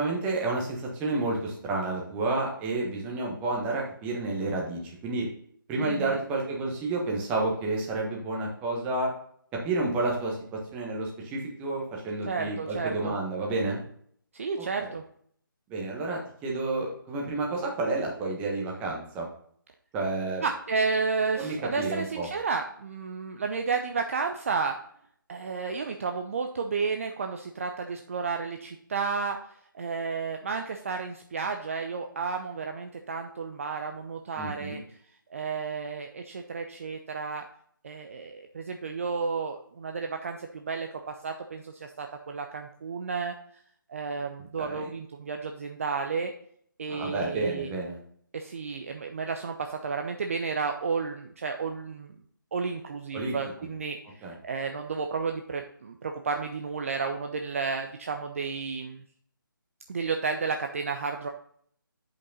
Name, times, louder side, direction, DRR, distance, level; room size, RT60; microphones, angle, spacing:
voice 1, 0.0-5.3 5.7-9.1 9.6-13.8 14.6-14.9 15.7-19.2 19.9-20.4 21.4-22.3 34.4-34.8 44.6-44.9 46.9-48.0 53.1-53.4 54.2-54.3, right 2 dB, 10° right, -1 dB, 1.3 m, -30 dB
voice 2, 5.8-6.2 12.3-13.1 14.3-15.0 20.4-24.8 25.3-29.4 29.7-34.8 35.3-37.4 37.8-43.6 43.9-46.3 46.8-47.7 48.3-52.1 52.5-59.0 59.9-61.3, right 5 dB, 40° right, 4 dB, 0.6 m, -32 dB
8.3 x 5.3 x 4.0 m, 0.62 s
figure-of-eight pair, 150°, 12 cm